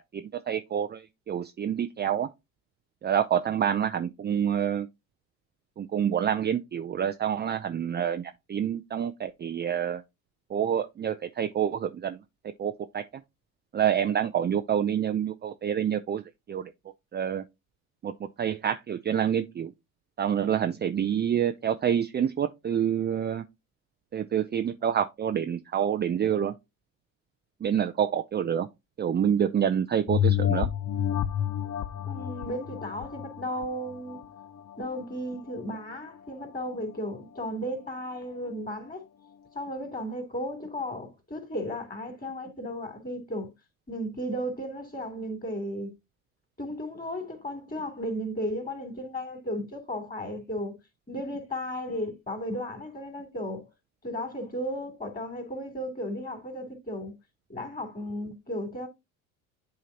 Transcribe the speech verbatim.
tin cho thầy cô rồi kiểu xin đi theo á. Giờ đó có thằng bạn là hắn cùng ờ, cùng cùng muốn làm nghiên cứu, là xong là hắn ờ, nhắn tin trong cái thì ờ, cô nhờ cái thầy cô hướng dẫn, thầy cô phụ trách á, là em đang có nhu cầu đi nhờ nhu cầu tê thì nhờ cô giới thiệu để một ờ, một một thầy khác kiểu chuyên làm nghiên cứu. Xong rồi là hắn sẽ đi theo thầy xuyên suốt từ từ từ khi bắt đầu học cho đến sau đến giờ luôn. Bên là có có kiểu nữa không? Kiểu mình được nhận thầy cô từ sớm nữa. Ừ, bên tụi tao thì bắt đầu đầu kỳ thứ ba thì bắt đầu về kiểu chọn đề tài luận văn ấy, xong rồi mới chọn thầy cô, chứ có chưa thể là ai theo ngay từ đầu cả, vì kiểu những kỳ đầu tiên nó sẽ học những cái chung chung thôi, chứ con chưa học đến những cái liên quan đến chuyên ngành, kiểu chưa có phải kiểu nêu đề tài để bảo vệ đoạn ấy, cho nên là kiểu tụi tao sẽ chưa có chọn thầy cô. Bây giờ kiểu đi học bây giờ thì kiểu đang học kiểu theo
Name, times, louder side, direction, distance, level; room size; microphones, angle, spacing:
voice 1, 0.1-2.3 3.0-4.9 5.8-10.0 10.5-12.2 12.6-13.0 13.7-16.2 16.5-16.7 17.1-17.4 18.0-19.7 20.2-23.4 24.1-26.5 27.6-28.7 29.0-30.7, right 9 dB, 25° right, 0.6 m, -27 dB
sound 1, 30.1-35.0 35.5-35.6, left 10 dB, 35° left, 0.7 m, -29 dB
voice 2, 32.0-34.2 34.8-39.0 39.5-43.5 43.9-45.9 46.6-50.7 51.1-53.7 54.0-57.1 57.5-58.9, equal, 20° left, 3.2 m, -34 dB
11.0 x 3.8 x 2.8 m
hypercardioid pair, 70°, 43 cm